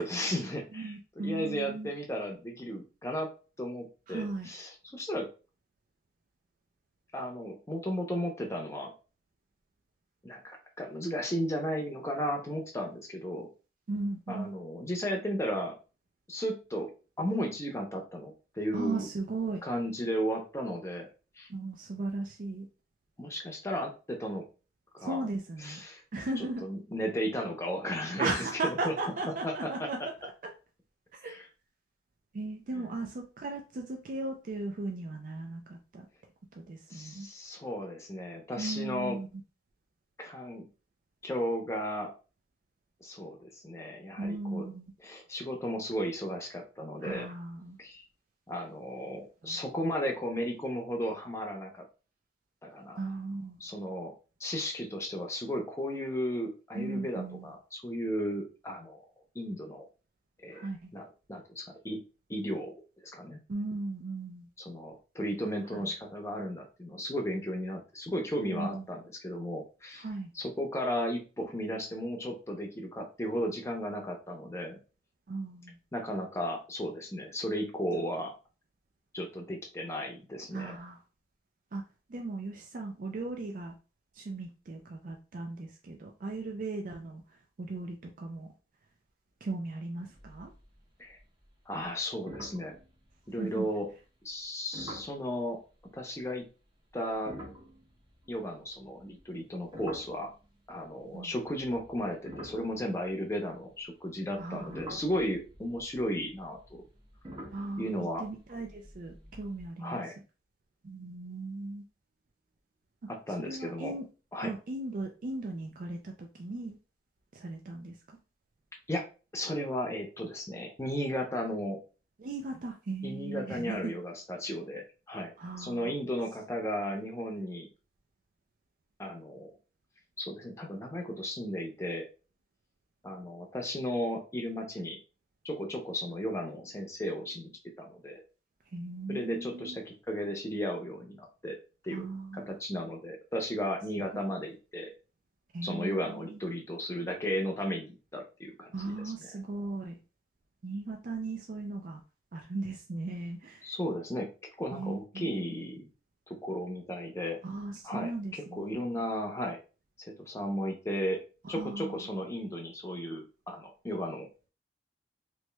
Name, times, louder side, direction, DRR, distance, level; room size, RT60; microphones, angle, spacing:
voice 1, 0.0-3.3 3.6-5.3 7.1-8.9 10.2-13.5 14.3-15.7 16.3-16.9 17.2-19.1 19.6-21.1 21.4-21.5 23.2-24.4 24.9-25.3 25.6-26.0 26.6-28.9 29.4-29.5 29.8-29.9 31.2-31.4 32.7-32.8 36.9-39.2 40.2-40.7 41.2-42.1 43.0-44.6 45.0-47.3 47.8-48.0 48.5-51.8 52.6-53.0 53.6-54.1 54.4-59.0 59.3-59.9 60.4-60.7 60.9-62.0 62.3-62.7 63.0-63.4 64.6-70.0 70.3-74.8 75.9-78.3 79.1-80.8 91.0-91.2 91.7-92.8 93.3-93.9 94.2-95.6 95.9-96.4 96.9-97.4 98.3-100.3 100.7-106.8 107.8-108.2 109.8-110.1 113.1-114.0 114.3-114.5 118.9-119.0 119.3-121.8 123.0-127.7 129.0-129.5 130.2-132.1 133.0-135.0 135.4-137.5 137.8-138.2 139.1-141.6 141.8-142.1 142.3-144.9 145.6-149.3 153.6-154.3 154.6-155.9 156.3-157.4 157.8-158.1 158.6-159.6 160.0-161.2 161.5-164.3, equal, 15° left, 1 dB, 0.6 m, -35 dB
voice 2, 0.7-1.9 4.1-4.5 13.9-14.5 18.7-19.6 21.5-22.7 25.0-25.8 26.1-26.7 28.2-30.1 30.4-30.5 31.1-31.3 32.3-36.1 36.5-37.3 38.6-39.3 44.2-44.9 47.0-47.8 49.4-49.6 53.0-53.6 56.7-57.5 60.5-60.9 63.5-64.5 65.7-65.8 68.5-68.9 70.0-70.3 75.3-75.8 80.5-81.0 81.7-81.8 82.1-83.8 84.1-88.5 89.4-90.5 93.4-93.7 101.1-101.3 104.4-105.0 107.5-107.9 108.2-110.0 110.8-111.8 113.0-113.1 113.4-114.1 114.4-116.8 117.3-118.2 122.2-123.9 125.4-126.0 138.7-139.8 141.9-142.5 144.1-144.5 145.5-146.4 148.7-150.0 150.6-152.0 152.3-153.7 154.7-155.6 157.4-158.7 158.9-159.0 161.4-162.1, right 2 dB, 50° right, 2 dB, 0.4 m, -37 dB
sound 1, 90.1-90.8 91.1-91.5 91.8-91.9 92.3-93.6 94.7-95.2 97.1-100.7 101.5-103.7 104.3-109.7, equal, 25° right, 0.7 m, -48 dB
3.1 x 3.0 x 2.2 m, 0.33 s
head